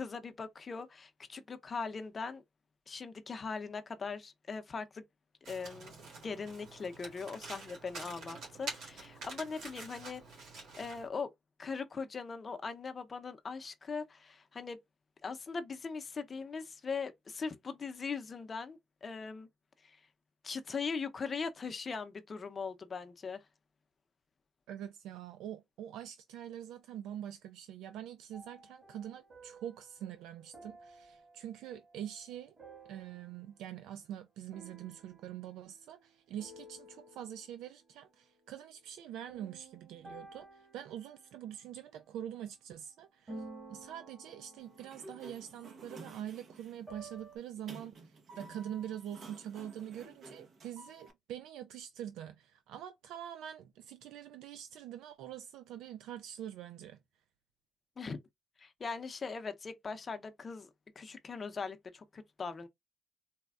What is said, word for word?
Kıza bir bakıyor. Küçüklük halinden şimdiki haline kadar e, farklı e, derinlikle görüyor. O sahne beni ağlattı. Ama ne bileyim hani e, o karı kocanın, o anne babanın aşkı hani aslında bizim istediğimiz ve sırf bu dizi yüzünden e, çıtayı yukarıya taşıyan bir durum oldu bence. Evet ya o o aşk hikayeleri zaten bambaşka bir şey. Ya ben ilk izlerken kadına çok sinirlenmiştim. Çünkü eşi e, yani aslında bizim izlediğimiz çocukların babası ilişki için çok fazla şey verirken kadın hiçbir şey vermiyormuş gibi geliyordu. Ben uzun bir süre bu düşüncemi de korudum açıkçası. Sadece işte biraz daha yaşlandıkları ve aile kurmaya başladıkları zaman da kadının biraz olsun çabaladığını görünce dizi beni yatıştırdı. Ama tamamen fikirlerimi değiştirdi mi orası tabii tartışılır bence. Yani şey evet ilk başlarda kız küçükken özellikle çok kötü davranıyor.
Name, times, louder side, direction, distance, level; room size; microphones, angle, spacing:
voice 1, 0.0-2.4 2.9-5.0 5.5-5.9 6.2-10.2 10.8-11.3 11.6-14.8 15.2-19.5 19.8-20.0 20.4-23.4 58.0-58.2 58.6-60.7 61.0-62.7, left 5 dB, 40° left, 0.6 m, -40 dB
Domestic sounds home sounds, 5.4-11.1, right 3 dB, 75° right, 1.7 m, -47 dB
voice 2, 24.7-32.5 32.9-57.0, right 10 dB, 90° right, 0.3 m, -45 dB
sound 1, 28.3-33.8 34.5-36.1 36.4-37.7 39.3-42.3 43.3-47.4, right 2 dB, 40° right, 2.1 m, -54 dB
Sliding door, 44.6-51.1, right 2 dB, 55° right, 0.9 m, -53 dB
4.1 x 2.2 x 2.4 m
cardioid pair, 90°, 0 cm